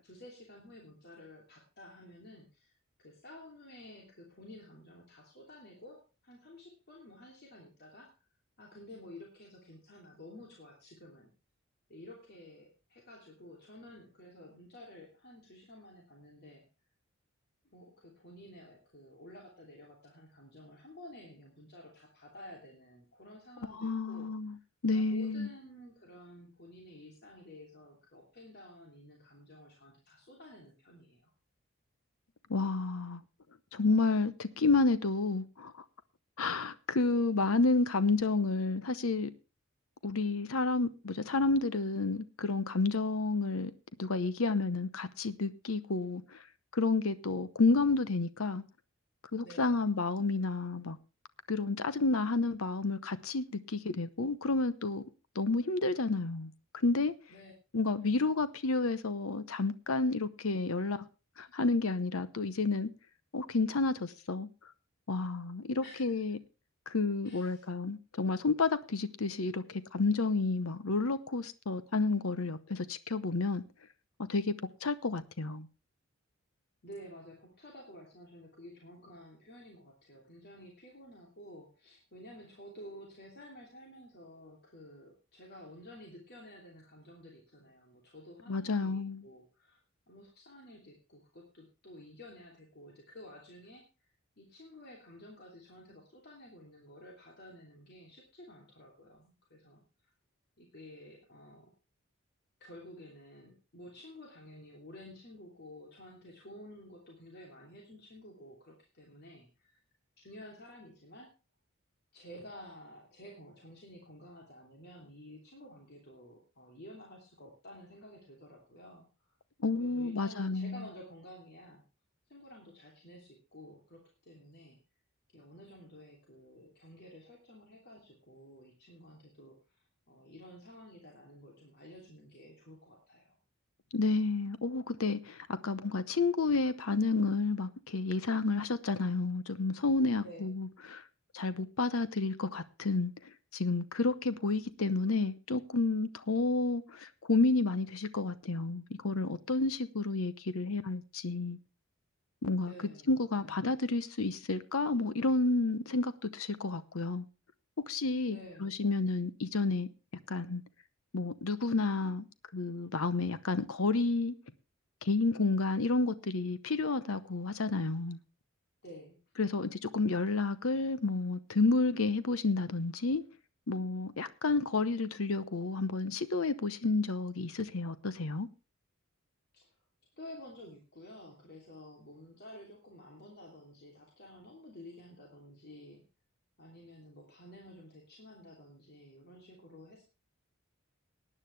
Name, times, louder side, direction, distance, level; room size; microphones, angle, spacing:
voice 1, 0.0-2.7 3.0-8.2 8.6-11.3 11.9-16.6 17.7-24.6 24.9-31.3 49.4-50.0 57.3-57.5 57.9-58.3 65.8-66.2 67.2-67.7 76.8-89.8 90.1-93.9 94.4-100.1 100.6-101.7 102.6-109.8 110.2-111.3 112.1-119.4 119.8-121.8 122.3-124.8 125.3-133.3 140.2-140.5 152.6-153.7 158.3-158.8 168.8-169.2 179.5-179.7 180.2-186.0 186.6-190.0, left 1 dB, 50° left, 2.9 m, -52 dB
voice 2, 23.7-24.6 24.8-25.5 32.5-33.2 33.7-35.8 36.4-39.3 40.0-43.7 44.0-46.4 46.7-48.6 49.3-51.0 51.5-55.0 55.3-56.5 56.8-57.1 57.7-61.0 61.4-62.9 63.3-64.5 65.1-66.4 66.9-73.6 74.3-74.5 74.8-75.7 88.5-89.2 119.6-120.8 133.9-141.0 141.3-151.6 152.4-152.7 153.1-157.3 157.9-159.9 160.3-160.6 161.1-162.2 162.5-164.4 165.0-168.2 169.4-173.2 173.7-178.5, left 3 dB, 85° left, 0.9 m, -30 dB
18.5 x 9.8 x 3.3 m
head